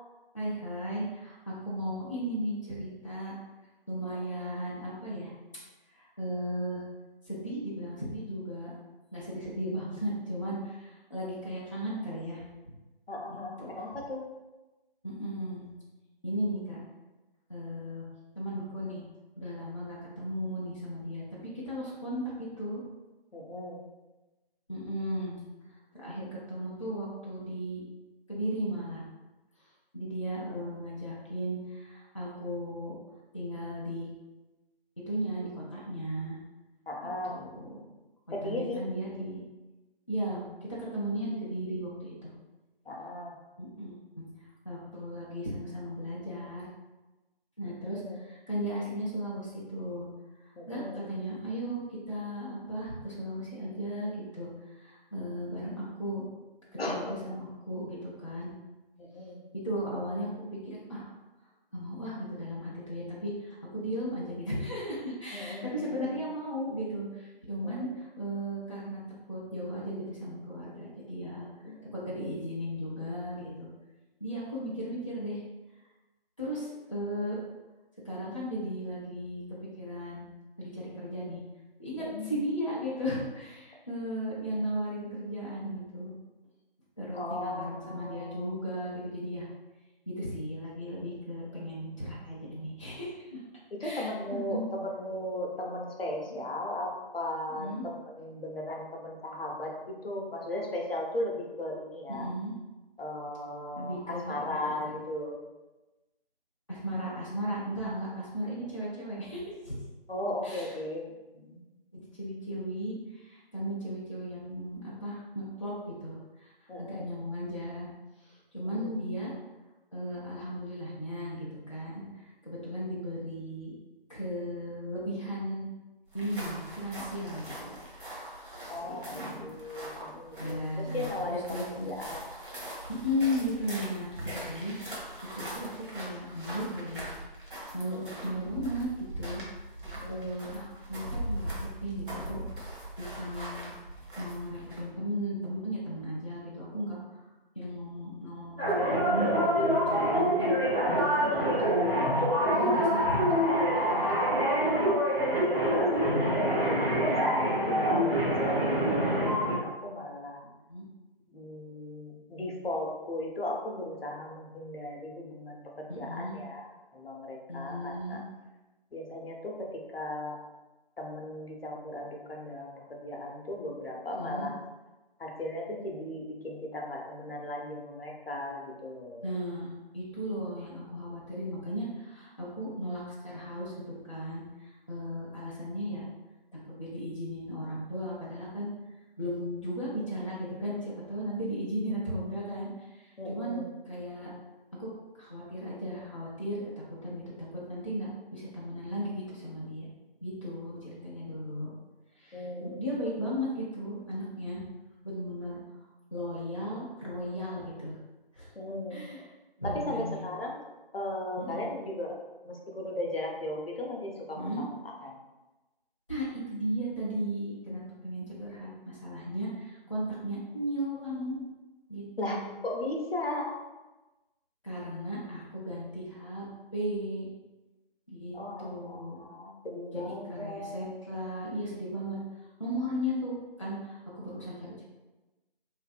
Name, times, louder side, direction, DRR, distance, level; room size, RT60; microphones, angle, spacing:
voice 1, 0.3-3.4 3.9-5.3 5.9-6.8 7.3-8.7 9.1-12.4 13.3-13.7 15.0-15.7 16.2-16.8 17.5-18.0 18.4-19.0 19.4-21.2 21.6-22.8 24.7-25.4 25.9-27.8 28.3-29.0 29.9-32.9 33.3-34.1 35.1-36.4 37.3-37.9 38.4-39.4 40.1-42.3 43.6-44.2 44.6-46.7 47.6-48.0 48.3-50.1 50.7-54.5 54.8-56.2 56.7-58.5 59.5-60.3 60.6-61.1 61.7-69.0 69.3-71.5 71.9-73.7 74.2-75.4 76.4-77.4 78.0-79.4 79.8-80.3 80.6-81.4 81.8-86.1 87.0-89.5 90.1-93.4 93.8-94.7 96.3-96.4 97.6-97.8 102.1-102.5 103.8-104.4 104.7-104.8 106.7-109.8 110.4-110.7 111.9-116.5 116.8-117.9 118.2-119.3 119.9-122.1 122.4-123.7 124.1-125.6 126.1-127.8 128.8-129.5 130.4-132.0 132.9-137.1 137.7-139.4 140.1-143.7 144.2-147.0 147.6-150.5 150.9-151.9 152.5-153.4 153.8-154.4 158.7-158.9 160.7-160.8 165.9-166.4 167.5-168.2 174.2-174.5 179.2-186.0 186.8-188.7 189.2-194.3 194.8-194.9 195.2-199.9 200.2-201.7 202.2-204.6 205.0-205.6 206.1-208.0 208.3-208.5 208.9-209.2 209.6-210.3 211.4-211.7 214.4-214.6 216.1-221.4 221.9-222.4 224.6-226.5 226.7-227.3 228.1-229.2 229.9-232.2 232.6-234.8, equal, 35° left, -8 dB, 0.4 m, -36 dB
voice 2, 13.1-14.2 23.3-23.8 36.9-37.4 38.3-38.8 42.9-43.3 47.6-48.2 50.6-51.0 56.8-57.2 59.0-59.4 65.3-66.2 67.6-67.9 70.8-71.8 74.7-74.9 82.0-82.3 87.1-88.5 93.7-102.3 103.0-105.4 110.1-111.1 111.3-111.6 116.7-117.1 118.6-119.0 128.7-132.2 137.9-138.1 139.9-140.2 150.3-150.6 152.4-152.9 155.5-160.4 161.3-168.2 168.9-170.4 171.0-174.6 175.2-179.3 193.2-193.7 202.3-202.9 208.6-209.0 209.6-210.6 210.9-212.2 212.4-215.2 222.2-223.5 228.3-230.8, left 1 dB, 75° left, 0 dB, 0.6 m, -37 dB
sound 1, 126.1-144.9, right 1 dB, 55° right, 0.8 m, -41 dB
sound 2, 148.6-159.5, equal, 20° right, 1.2 m, -26 dB
2.6 x 2.4 x 2.2 m, 1.1 s
figure-of-eight pair, 160°, 30 cm